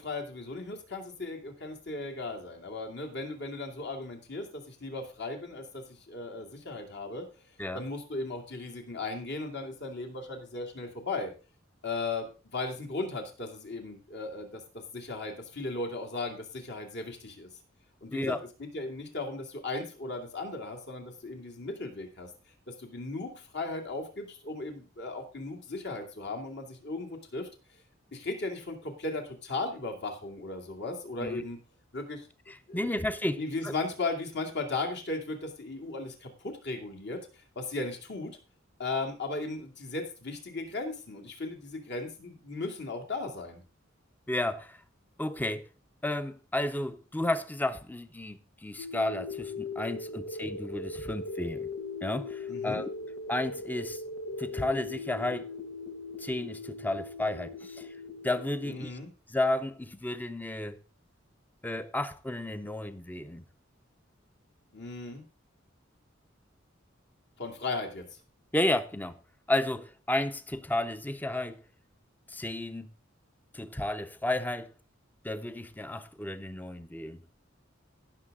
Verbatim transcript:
Freiheit sowieso nicht nutzt, kann es dir, kann es dir egal sein. Aber ne, wenn, du, wenn du dann so argumentierst, dass ich lieber frei bin, als dass ich äh, Sicherheit habe, ja. dann musst du eben auch die Risiken eingehen und dann ist dein Leben wahrscheinlich sehr schnell vorbei. Äh, weil es einen Grund hat, dass es eben, äh, dass, dass Sicherheit, dass viele Leute auch sagen, dass Sicherheit sehr wichtig ist. Und wie ja. gesagt, es geht ja eben nicht darum, dass du eins oder das andere hast, sondern dass du eben diesen Mittelweg hast, dass du genug Freiheit aufgibst, um eben äh, auch genug Sicherheit zu haben und man sich irgendwo trifft. Ich rede ja nicht von kompletter Totalüberwachung oder sowas oder mhm. eben wirklich, nee, nee, verstehe ich. Wie es manchmal, wie es manchmal dargestellt wird, dass die E U alles kaputt reguliert, was sie ja nicht tut, ähm, aber eben sie setzt wichtige Grenzen und ich finde, diese Grenzen müssen auch da sein. Ja, okay. Ähm, also du hast gesagt, die, die Skala zwischen eins und zehn, du würdest fünf wählen. Ja? Mhm. Ähm, eins ist totale Sicherheit, zehn ist totale Freiheit. Da würde mhm. ich sagen, ich würde eine äh, acht oder eine neun wählen. Mhm. Von Freiheit jetzt? Ja, ja, genau. Also eins totale Sicherheit, zehn totale Freiheit. Da würde ich eine acht oder eine neun wählen.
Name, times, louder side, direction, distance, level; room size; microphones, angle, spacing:
voice 1, 0.0-7.2 7.7-11.3 11.8-17.5 18.0-22.3 22.7-27.5 28.1-31.6 31.9-32.3 32.7-32.8 33.4-38.3 38.8-43.6 52.5-52.8 58.6-59.1 64.7-65.2 67.4-68.0, left 3 dB, 60° left, 2.4 m, -36 dB
voice 2, 32.5-33.7 44.3-44.8 45.2-45.7 46.0-51.7 52.0-52.9 53.3-54.0 54.4-55.5 56.2-57.9 58.2-58.9 59.3-60.8 61.6-63.4 68.5-69.2 69.5-71.6 72.3-72.9 73.5-74.7 75.2-77.2, left 1 dB, 10° left, 0.6 m, -32 dB
sound 1, 48.8-58.8, left 3 dB, 90° left, 0.7 m, -39 dB
16.0 x 6.5 x 3.6 m
head